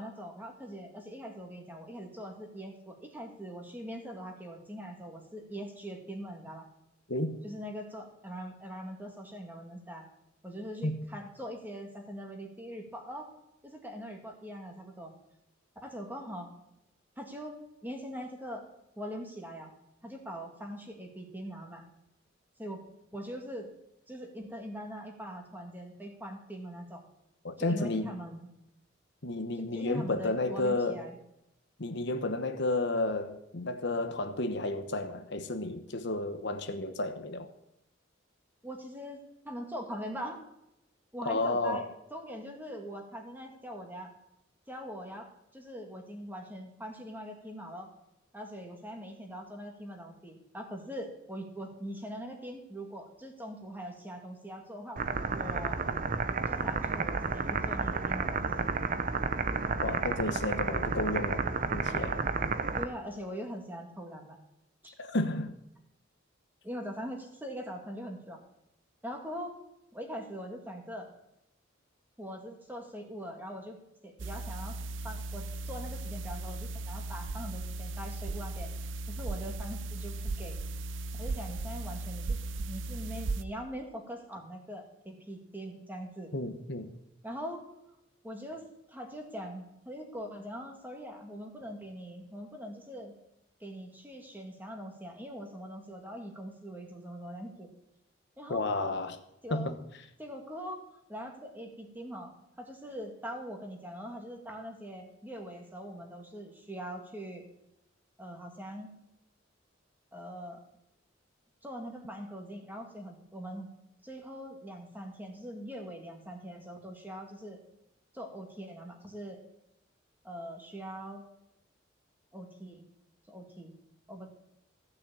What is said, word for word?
那种，然后科学，而且一开始我跟你讲，我一开始做的是 E S， 我一开始我去面试的时候，他给我进来的时候，我是 E S G 的 team， 你知道吗？嗯。就是那个做 environmental social and governance 的，我就是去看做一些 sustainability report 哦，就是跟 annual report 一样的差不多。而且我过后，他就因为现在这个 volume 起来了，他就把我放去 A B 电脑嘛，所以我我就是就是 intern intern 那一把突然间被换 team 的那种。哦，这样子你。你你你原本的那个，你你原本的那个那个团队你还有在吗？还是你就是完全没有在里面了？我其实他们做旁边吧，我还是有在。哦、重点就是我他现在叫我的叫我要就是我已经完全换去另外一个 team 了，然后所以我现在每一天都要做那个 team 的东西。然后可是我我以前的那个 team 如果就是中途还有其他东西要做的话，我就是要去我自己去做那个 team 的东西。这一些根本不够用了，起来。对啊，而且我又很喜欢偷懒嘛，因为我早上会去吃一个早餐就很爽。然后过后，我一开始我就想着，我是做税务的，然后我就比较想要放我做那个时间表的时候，我就想要把放很多时间在税务那边。可是我的上司就不给，他就讲你现在完全你是你是 main 你要 main focus on 那个 A P team 这样子。嗯嗯。然后我就。他就讲，他就跟我讲 ，sorry 啊，我们不能给你，我们不能就是给你去选你想要的东西啊，因为我什么东西我都要以公司为主，什么什么这样子。然后结果结果过后来到这个 A P team 哦，他就是到我跟你讲，然后他就是到那些月尾的时候，我们都是需要去，呃，好像，呃，做那个 bank closing， 然后所以很我们最后两三天，就是月尾两三天的时候都需要就是。做 O T 的嘛，就是呃需要 O T 做 O T over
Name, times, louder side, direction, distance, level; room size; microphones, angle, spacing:
voice 1, 0.0-6.7 7.4-10.1 10.4-13.3 13.6-15.1 15.8-16.5 17.2-17.5 17.8-18.6 19.0-19.7 20.0-21.8 22.6-22.8 23.1-23.7 24.1-27.0 27.6-28.5 29.7-31.2 38.6-40.4 41.1-44.1 44.7-45.3 45.5-47.9 48.3-55.8 56.5-58.7 62.8-64.4 64.8-64.9 66.6-68.4 69.0-69.6 69.9-71.1 72.2-78.7 79.1-80.5 81.2-86.3 87.2-87.6 88.2-93.1 93.6-97.7 98.4-98.9 99.4-99.8 100.2-100.8 101.1-107.4 108.2-109.0 110.1-110.6 111.6-113.7 114.0-117.6 118.1-119.4 120.2-121.2 122.3-122.8 123.3-123.7 124.1-124.3, equal, 10° right, 2.3 m, -42 dB
voice 2, 27.4-28.1 29.2-31.0 31.8-37.5 41.2-41.9 59.8-61.5 61.7-62.2 65.0-65.6 86.3-86.9 98.5-99.2 99.5-99.7, left 2 dB, 65° left, 1.1 m, -32 dB
sound 1, 55.0-62.8, right 4 dB, 45° right, 0.8 m, -31 dB
sound 2, 74.2-83.4, right 2 dB, 75° right, 0.5 m, -37 dB
15.0 x 6.5 x 8.7 m
head